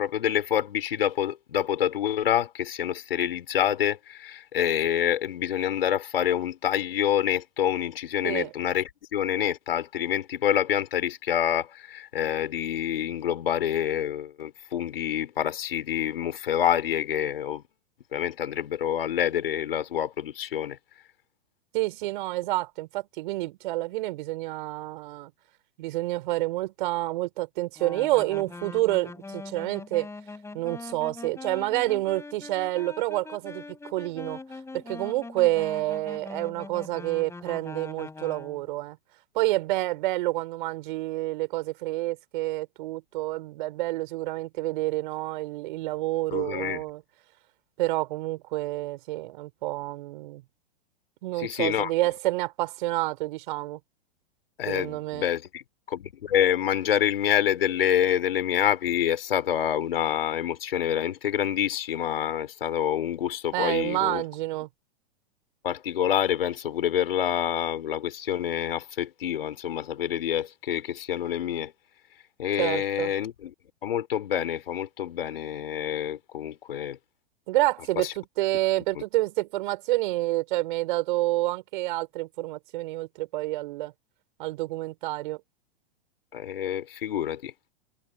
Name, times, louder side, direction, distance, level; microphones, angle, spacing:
voice 1, 0.0-17.6 18.1-20.8 46.3-46.8 51.4-51.9 54.6-64.2 65.6-71.7 72.4-73.5 73.8-77.0 78.0-78.1 79.0-79.1 86.3-87.5, left 10 dB, 70° left, 4.4 m, -27 dB
voice 2, 21.7-25.3 25.8-30.1 30.5-34.4 34.7-39.0 39.3-47.0 47.8-50.4 51.2-53.8 54.7-55.3 63.5-64.7 72.6-73.1 77.5-83.9 84.4-85.4, right 18 dB, 55° right, 5.7 m, -28 dB
sound 1, 27.8-38.7, left 3 dB, 10° left, 7.0 m, -42 dB
hypercardioid pair, 105°, 30 cm